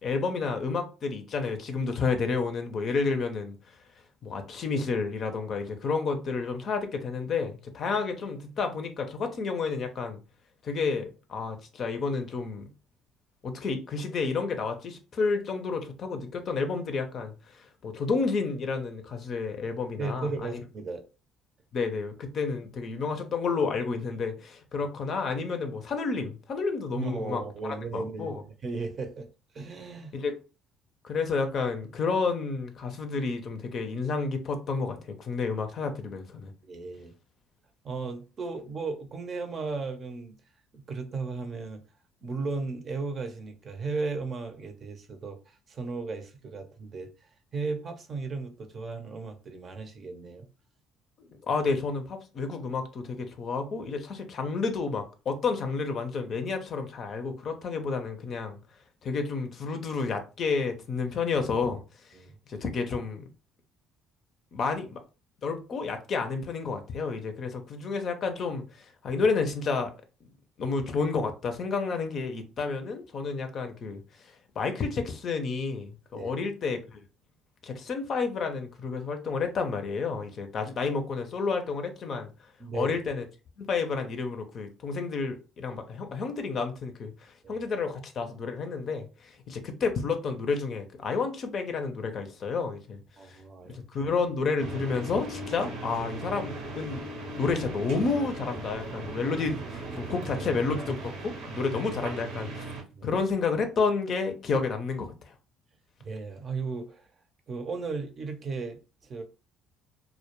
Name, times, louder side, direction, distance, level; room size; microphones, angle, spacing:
voice 1, 0.0-3.8 4.2-10.2 10.6-12.7 13.4-20.6 21.7-28.4 30.1-30.4 31.0-36.5 51.2-58.6 59.0-62.1 62.5-63.3 64.5-65.0 65.4-69.9 70.6-77.0 77.6-82.3 82.7-83.3 83.6-93.0 93.3-93.4 93.7-97.1 97.4-102.7 103.0-105.3, left 4 dB, 50° left, 0.5 m, -30 dB
voice 2, 20.0-21.0 26.9-29.3 29.5-30.1 36.6-37.1 37.8-40.4 40.7-41.8 42.2-50.5 62.1-62.3 76.1-76.3 82.6-82.9 87.4-87.6 93.2-93.8 102.9-103.1 106.0-107.1 107.5-109.2, right 4 dB, 45° right, 0.6 m, -35 dB
sound 1, 94.6-102.8, right 2 dB, 80° right, 0.7 m, -38 dB
2.2 x 2.1 x 2.9 m
supercardioid pair, 80°, 0 cm